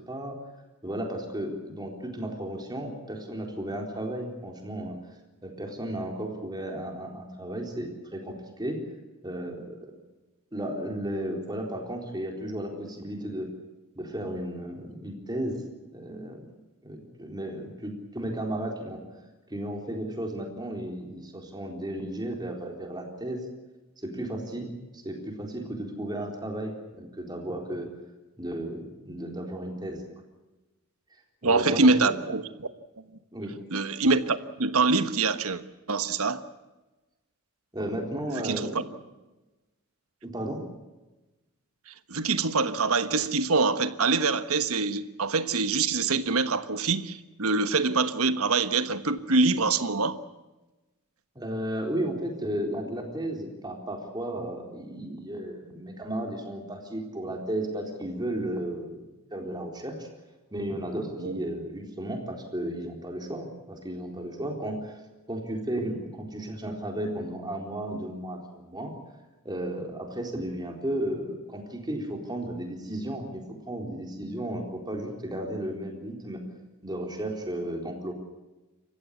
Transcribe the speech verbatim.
pas. Voilà, parce que dans toute ma promotion, personne n'a trouvé un travail. Franchement, euh, personne n'a encore trouvé un, un- un travail. C'est très compliqué. Euh, là, le- voilà, par contre, il y a toujours la possibilité de, de faire une, une thèse. Euh, mais tous tous mes camarades qui ont, qui ont fait quelque chose maintenant, ils, ils se sont dirigés vers, vers la thèse. C'est plus facile. C'est plus facile que de trouver un travail euh, que d'avoir que de, de- d'avoir une thèse. En Euh, fait, ils voilà, mettent, à- mais oui. le, ils mettent le temps libre qu'il y a actuellement, c'est ça? Euh, maintenant, Vu qu'ils trouvent euh, pas, pardon? vu qu'ils trouvent pas de travail, qu'est-ce qu'ils font en fait? Aller vers la thèse, c'est en fait c'est juste qu'ils essayent de mettre à profit le, le fait de ne pas trouver de travail et d'être un peu plus libre en ce moment. Euh, oui, en fait, euh, la, la thèse, par, parfois, euh, il- il, euh, mes camarades ils sont partis pour la thèse parce qu'ils veulent euh, faire de la recherche, mais il y en a d'autres qui, euh, justement, parce qu'ils n'ont pas le choix, parce qu'ils n'ont pas le choix. Quand, quand tu fais, une- quand tu cherches un travail pendant un mois, deux mois, trois mois, euh, après, ça devient un peu euh, compliqué. Il faut prendre des décisions. Il faut prendre des décisions. Il ne faut pas juste garder le même rythme de recherche euh, d'emploi.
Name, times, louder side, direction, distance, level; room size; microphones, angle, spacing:
voice 1, 0.1-0.4 0.8-5.0 5.4-8.8 9.2-9.9 10.5-13.5 14.0-15.6 15.9-16.5 16.8-19.0 19.5-23.4 24.0-27.9 28.4-30.0 31.4-32.1 33.3-33.5 37.7-38.9 40.2-40.6 51.4-59.0 59.3-60.1 60.5-65.0 65.3-68.9 69.4-76.4 76.8-78.1, right 1 dB, 20° right, 3.9 m, -34 dB
voice 2, 31.4-32.7 33.7-35.6 35.9-36.4 38.4-38.8 42.1-50.2 61.2-61.4, right 3 dB, 75° right, 1.3 m, -25 dB
28.0 x 15.5 x 8.2 m
head